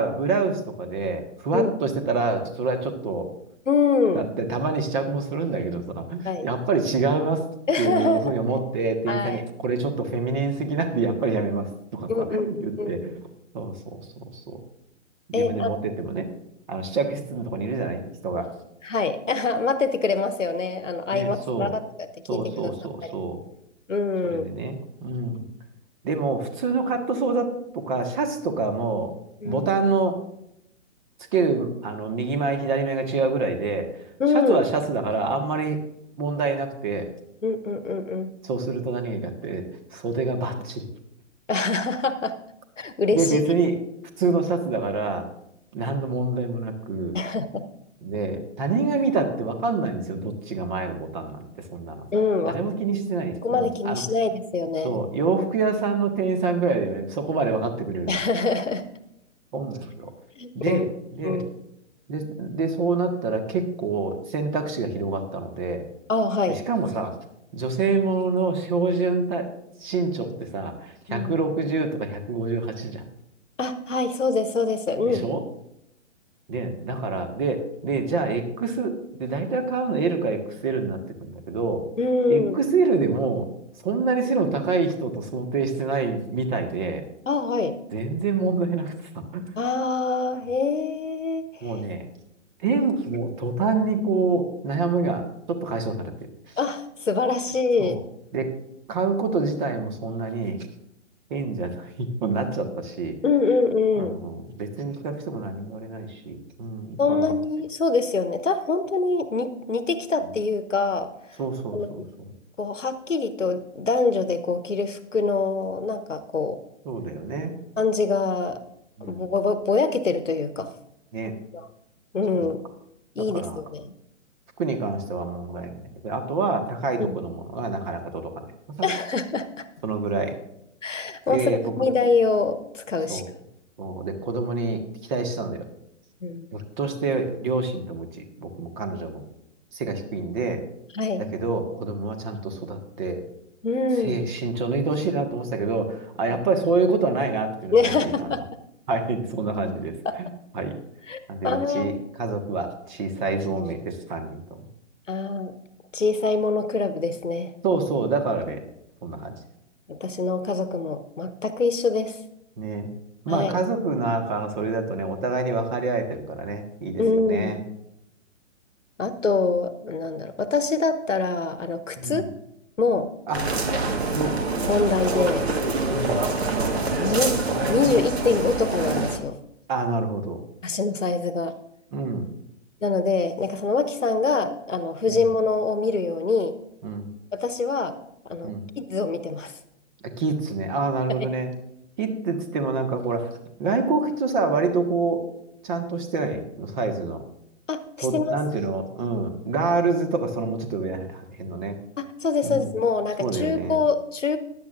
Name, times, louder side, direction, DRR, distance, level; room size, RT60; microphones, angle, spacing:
voice 1, 0.0-3.3 4.1-7.4 7.8-13.1 13.5-14.6 15.3-16.3 16.7-18.5 21.1-21.7 22.3-23.4 24.2-25.4 26.0-29.1 29.4-30.2 31.3-33.9 34.3-35.8 36.2-37.1 38.4-40.8 43.1-43.8 44.2-45.3 45.7-47.2 48.0-51.5 51.7-52.1 52.5-54.0 54.8-58.2 59.5-60.1 60.6-60.9 61.1-61.4 62.1-65.8 66.7-67.1 67.5-69.5 69.8-73.0 75.0-75.4 76.5-81.8 82.3-83.5 83.8-87.0 87.9-89.5 91.6-92.0 92.6-95.2 95.5-96.1 97.8-98.0 98.3-98.5 98.9-100.6 101.3-103.2 103.9-107.3 111.4-112.3 116.9-117.5 119.0-119.2 121.1-121.4 122.3-122.5 123.3-123.6 124.6-128.5 128.8-128.9 129.8-130.3 131.3-131.7 133.1-133.2 133.8-134.8 135.1-135.6 136.5-139.2 139.7-140.6 141.2-143.2 144.0-148.1 148.9-150.3 150.5-150.7 151.3-151.9 152.2-154.6 157.6-158.6 159.0-159.3 162.6-162.9 163.3-167.6 172.0-172.2 173.3-173.4 173.8-174.4 175.9-176.2 179.7-180.4 181.9-182.2 185.1-185.2 186.8-187.1 188.4-188.6 190.2-191.5 192.0-193.3 193.6-195.2 195.6-197.2 198.0-201.8 202.4-202.7 203.2-203.8, right 4 dB, 40° right, 6 dB, 1.7 m, -26 dB
voice 2, 3.7-4.3 6.2-6.5 7.7-8.2 9.1-9.4 12.1-13.1 15.3-15.7 18.8-22.7 23.0-23.1 23.9-24.5 29.4-29.7 34.2-34.6 37.4-38.3 41.5-42.4 42.8-43.4 47.1-47.6 52.1-52.6 53.4-55.0 58.1-58.9 60.4-60.9 61.2-61.5 66.1-66.6 71.1-71.3 73.6-75.2 82.0-82.6 87.3-87.8 89.6-91.8 96.6-98.0 103.2-104.2 107.0-111.1 111.7-111.9 112.6-116.6 117.8-118.6 119.0-120.7 121.5-121.7 122.1-122.6 123.1-123.9 127.0-127.2 128.8-129.7 130.8-133.2 136.2-136.5 140.9-141.2 143.6-144.2 146.3-146.4 147.7-148.4 150.0-150.2 151.1-152.0 155.1-155.5 155.9-157.5 159.9-162.2 163.3-163.6 167.0-167.6 169.0-172.3 172.8-173.1 174.7-175.5 176.9-177.4 177.7-179.4 180.6-181.5 182.8-186.6 187.3-187.9 188.3-189.6 197.7-198.4 202.0-204.4, left 4 dB, 75° left, 12 dB, 1.1 m, -24 dB
sound 1, 173.3-179.2, right 3 dB, 55° right, 1.7 m, -25 dB
15.5 x 11.0 x 2.6 m, 0.79 s
figure-of-eight pair, 125°, 37 cm